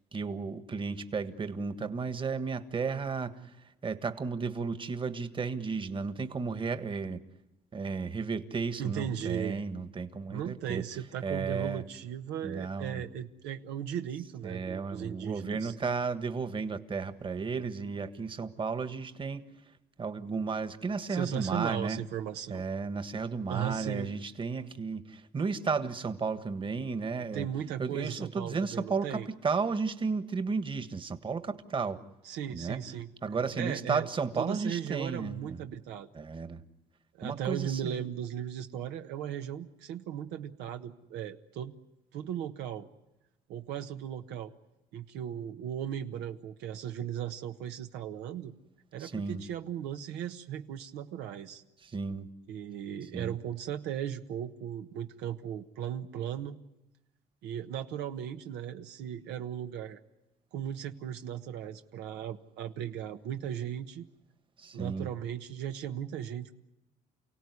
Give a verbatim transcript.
que o cliente pega e pergunta, mas é minha terra está como devolutiva de terra indígena, não tem como re- é, é, reverter isso? Não Entendi. tem, não tem como Não tem. reverter. Se está como É, devolutiva, é, não, é, é, é um direito, né, é, do- dos o governo indígenas. está devolvendo a terra para eles e aqui em São Paulo a gente tem algumas, aqui na Serra do Mar, Sensacional essa né? informação. É, na Serra do Ah, Mar, é, a sim. gente tem aqui, no estado de São Paulo também, né? Tem é, muita Eu, eu coisa em só São estou Paulo dizendo também, São não Paulo tem? capital, a gente tem tribo indígena, São Paulo capital, Sim, sim, né? sim. Agora, assim, no É, estado é, de São Paulo toda a essa gente região era tem, né? muito habitada. Uma Até coisa onde eu me lembro assim, dos livros de história, é uma região que sempre foi muito habitada. É, todo, todo local, ou quase todo local, em que o, o homem branco, que essa civilização foi se instalando, era porque sim, tinha abundância de res- recursos naturais. sim, E era um sim, ponto estratégico, ou com muito campo plano, plano. E, naturalmente, né, se era um lugar com muitos recursos naturais para abrigar muita gente, sim. naturalmente já tinha muita gente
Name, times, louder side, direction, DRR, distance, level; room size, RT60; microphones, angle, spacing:
voice 1, 0.1-3.4 3.8-7.2 7.7-10.8 11.2-11.8 12.4-13.0 14.4-19.4 20.0-22.0 22.5-27.5 27.8-32.0 32.5-32.8 33.2-35.6 36.1-36.6 37.2-38.0 49.0-49.4 51.8-52.3 53.1-53.3 64.6-65.1, right 4 dB, 30° right, 10 dB, 1.6 m, -33 dB
voice 2, 8.8-9.6 10.3-15.7 21.1-22.6 23.5-24.1 27.3-29.3 32.2-33.1 33.6-34.1 34.4-36.1 37.1-41.8 42.1-42.9 43.5-44.5 44.9-48.5 48.9-51.6 52.5-56.6 57.4-60.0 60.5-64.1 64.7-66.5, right 10 dB, 85° right, 6 dB, 1.3 m, -37 dB
29.0 x 17.0 x 9.7 m, 1.0 s
cardioid pair, 110°, 17 cm